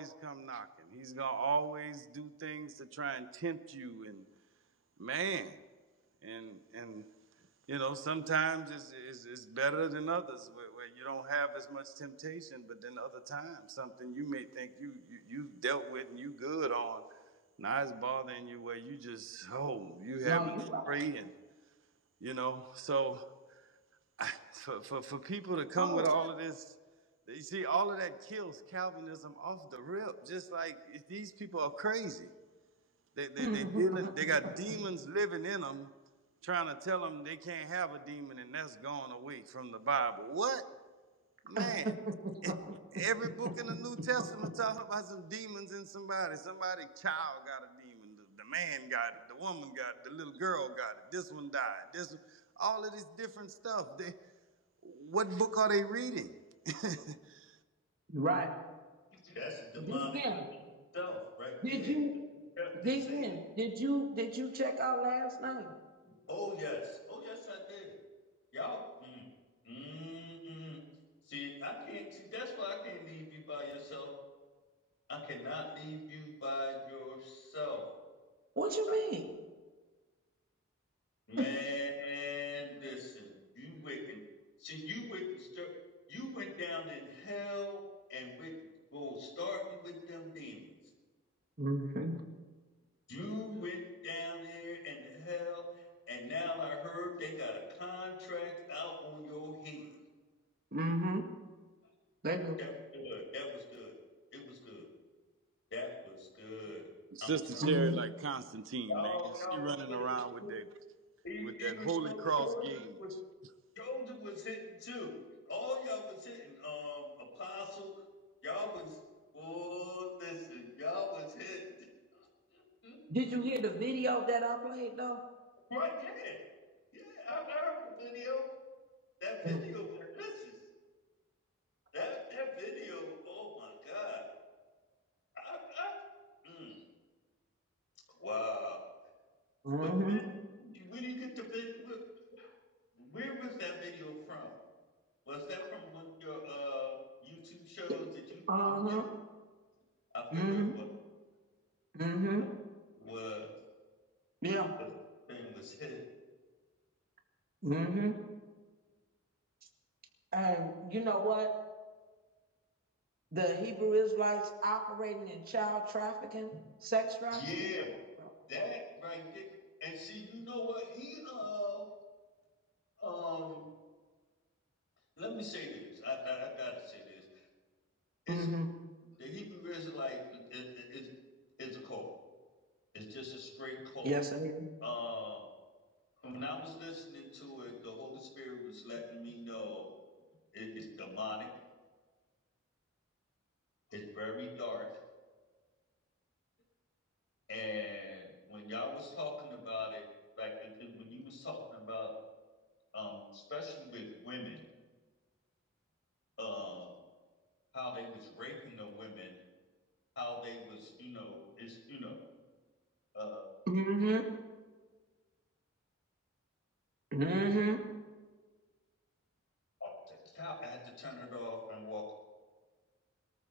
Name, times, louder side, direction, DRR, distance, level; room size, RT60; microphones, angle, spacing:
voice 1, 0.0-4.2 5.0-5.6 6.2-7.0 7.7-17.0 17.6-20.5 20.9-21.3 22.2-23.3 24.2-26.6 27.3-32.3 33.2-35.9 36.4-40.6 41.5-41.9 42.4-42.5 42.9-52.2 52.6-54.1 54.8-56.3 56.7-57.2 107.1-109.2 109.5-110.6 111.4-112.8, right 4 dB, 75° right, 13 dB, 0.8 m, -37 dB
voice 2, 20.2-20.8 25.8-26.1 33.4-34.3 41.6-43.0 44.0-44.1 58.1-58.5 59.8-60.4 61.6-62.1 62.8-65.7 78.6-79.2 81.4-81.5 91.6-92.2 100.7-101.2 102.2-102.6 107.6-108.0 123.1-125.2 129.4-129.6 139.6-140.2 148.5-149.0 150.3-150.7 151.9-152.4 154.4-154.7 157.6-158.1 160.3-161.5 163.3-166.5 166.8-167.7 178.3-178.7 184.0-184.7 213.7-214.3 217.1-217.8, right 1 dB, 50° right, 4 dB, 1.9 m, -33 dB
voice 3, 59.1-60.4 60.9-61.9 62.6-63.4 66.0-68.0 68.5-69.3 69.6-70.8 71.2-74.1 75.1-77.8 78.9-79.0 81.3-84.2 84.6-85.7 86.1-87.8 88.1-88.5 88.9-90.7 93.1-99.9 102.6-103.9 104.3-104.9 105.7-106.9 107.2-107.7 108.9-109.6 109.9-110.0 110.4-110.5 111.2-112.7 113.0-113.1 113.8-115.1 115.5-117.9 118.4-119.0 119.3-121.8 122.1-122.3 122.5-123.0 123.2-123.4 125.7-126.4 126.9-128.4 129.2-130.6 131.9-134.3 135.3-135.9 136.4-136.8 138.2-138.8 139.7-140.2 140.6-142.0 142.4-142.5 142.9-144.5 145.3-146.9 147.2-148.1 148.3-148.4 148.7-149.0 150.1-150.8 152.4-152.5 153.0-153.5 154.8-154.9 155.3-156.0 166.5-166.6 167.3-167.9 168.5-169.5 169.8-171.9 173.0-173.7 175.2-177.4 178.3-178.5 179.2-181.1 181.6-182.0 182.9-184.2 184.8-185.4 186.2-189.9 190.5-191.5 193.9-194.9 197.5-200.0 200.4-202.1 202.9-204.6 206.4-207.0 207.7-209.4 210.2-212.2 213.1-213.5 219.8-222.1, left 2 dB, 65° left, 0 dB, 5.8 m, -41 dB
22.5 x 13.5 x 4.6 m, 1.3 s
head